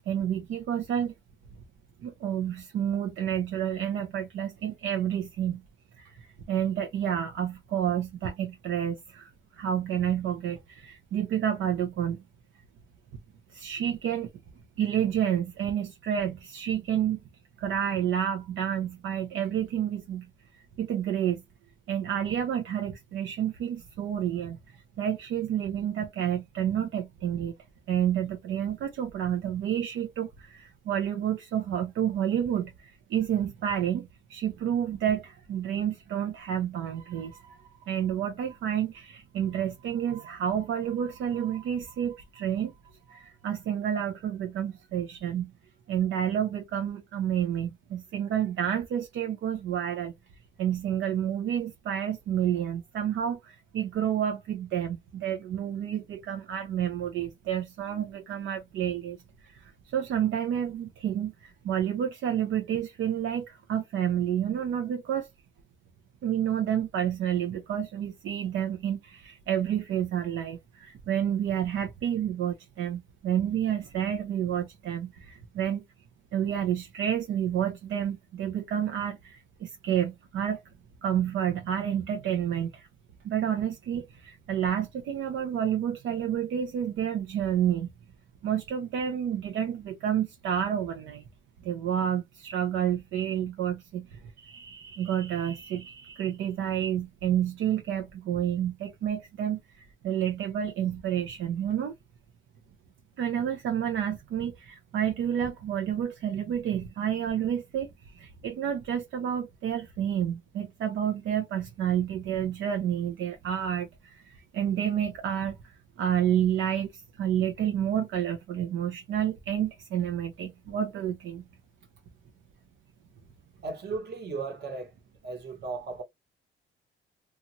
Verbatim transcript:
And Vicky Kaushal, oh, smooth, natural, and effortless in every scene. And uh, yeah, of course, the actress. How can I forget Deepika Padukone? She can elegance and strength. She can cry, laugh, dance, fight, everything with with grace. And Alia Bhatt, her expression feels so real, like she is living the character, not acting it. And the Priyanka Chopra, the way she took Bollywood so hot to Hollywood is inspiring. She proved that dreams don't have boundaries. And what I find interesting is how Bollywood celebrities shape trends. A single outfit becomes fashion, and dialogue become a meme. A single dance step goes viral, and single movie inspires millions. Somehow we grow up with them. Their movies become our memories. Their songs become our playlist. So sometimes I think Bollywood celebrities feel like a family. You know, not because we know them personally, because we see them in every phase of our life. When we are happy, we watch them. When we are sad, we watch them. When we are stressed, we watch them. They become our escape, our comfort, our entertainment. But honestly, the last thing about Bollywood celebrities is their journey. Most of them didn't become star overnight. They worked, struggled, failed, got got uh, sit- criticized and still kept going. That makes them relatable inspiration. You know, whenever someone asks me why do you like Bollywood celebrities, I always say it's not just about their fame. It's about their personality, their journey, their art, and they make our our lives a little more colorful, emotional, and cinematic. What do you think? Absolutely, you are correct as you talk about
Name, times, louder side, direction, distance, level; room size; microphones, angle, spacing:
voice 1, 0.1-1.1 2.0-5.6 6.0-12.2 13.5-14.3 14.8-17.2 17.6-20.3 20.8-21.4 21.9-27.5 27.9-37.6 37.9-42.7 43.1-45.5 45.9-50.1 50.6-59.2 59.4-65.3 66.2-75.8 76.3-80.6 81.0-82.9 83.2-87.9 88.4-91.3 91.6-101.9 103.2-107.9 108.1-121.4, right 9 dB, 75° right, 0.6 m, -29 dB
voice 2, 123.6-124.9 125.2-126.0, right 4 dB, 55° right, 1.1 m, -35 dB
2.9 x 2.4 x 2.7 m
cardioid pair, 90°, 20 cm